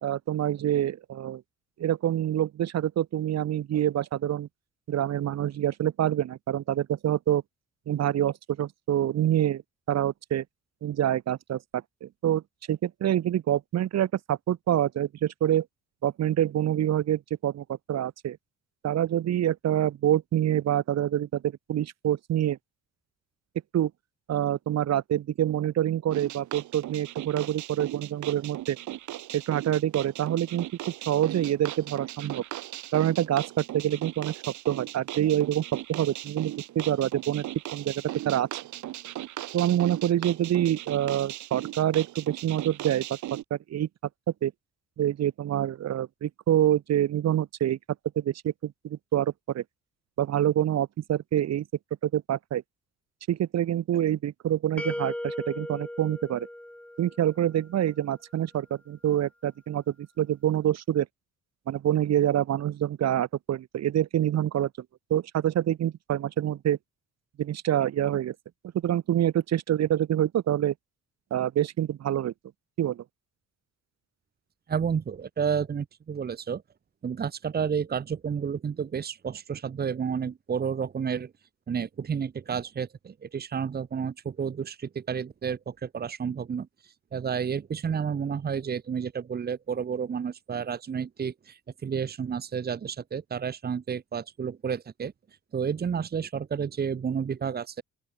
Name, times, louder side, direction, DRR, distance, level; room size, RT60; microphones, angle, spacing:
voice 1, 0.0-1.4 1.8-4.5 4.9-7.4 7.9-9.6 9.9-10.4 10.8-12.4 12.7-15.7 16.0-18.4 18.8-22.6 23.7-23.9 24.3-28.8 29.3-30.7 31.1-32.4 32.9-34.3 34.7-37.4 37.7-38.5 39.5-43.2 43.5-43.9 44.4-44.5 45.0-47.8 48.2-49.6 50.2-51.6 52.0-52.6 53.3-56.5 57.0-61.1 61.7-64.7 65.1-66.8 67.4-68.3 68.7-70.7 71.3-72.3 72.8-73.0, right 11 dB, 65° right, 2.6 m, -26 dB
sound 1, 26.1-43.4, right 14 dB, 85° right, 1.5 m, -38 dB
sound 2, 54.8-57.6, left 1 dB, 5° left, 1.7 m, -37 dB
voice 2, 74.7-76.6 77.0-81.3 81.7-86.7 87.1-95.1 95.5-97.8, right 7 dB, 35° right, 1.8 m, -31 dB
open air
cardioid pair, 155°, 29 cm